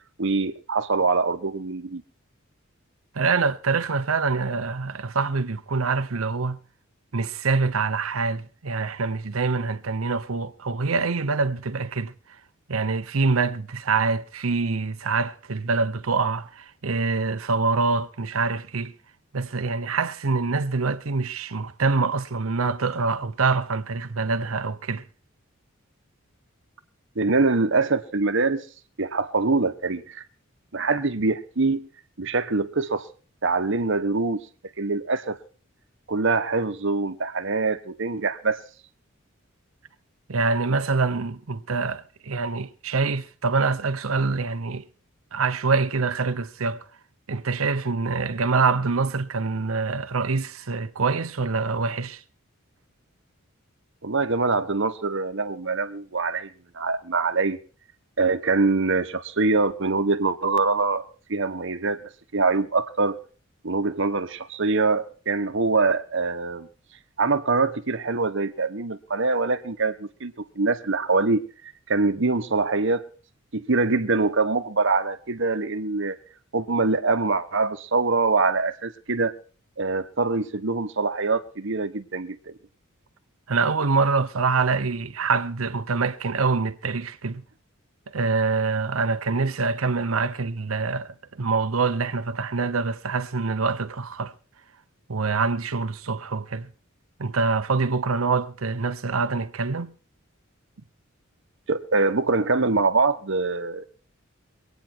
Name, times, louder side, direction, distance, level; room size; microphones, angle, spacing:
voice 1, 0.2-2.0 27.2-28.6 29.0-30.2 30.7-31.9 32.2-33.1 33.4-34.4 34.8-35.4 36.1-38.6 54.0-57.6 58.2-61.0 61.3-62.0 62.3-63.2 63.6-66.7 67.2-71.4 71.9-73.1 73.5-76.2 76.5-79.3 79.8-82.4 101.7-103.9, right 3 dB, 65° right, 1.2 m, -24 dB
voice 2, 3.1-6.6 7.1-12.1 12.7-18.9 19.3-25.0 40.3-44.8 45.3-46.9 47.3-52.2 83.5-87.4 88.1-94.3 95.1-96.7 97.2-99.9, right 4 dB, 85° right, 0.8 m, -25 dB
24.0 x 9.2 x 4.5 m
head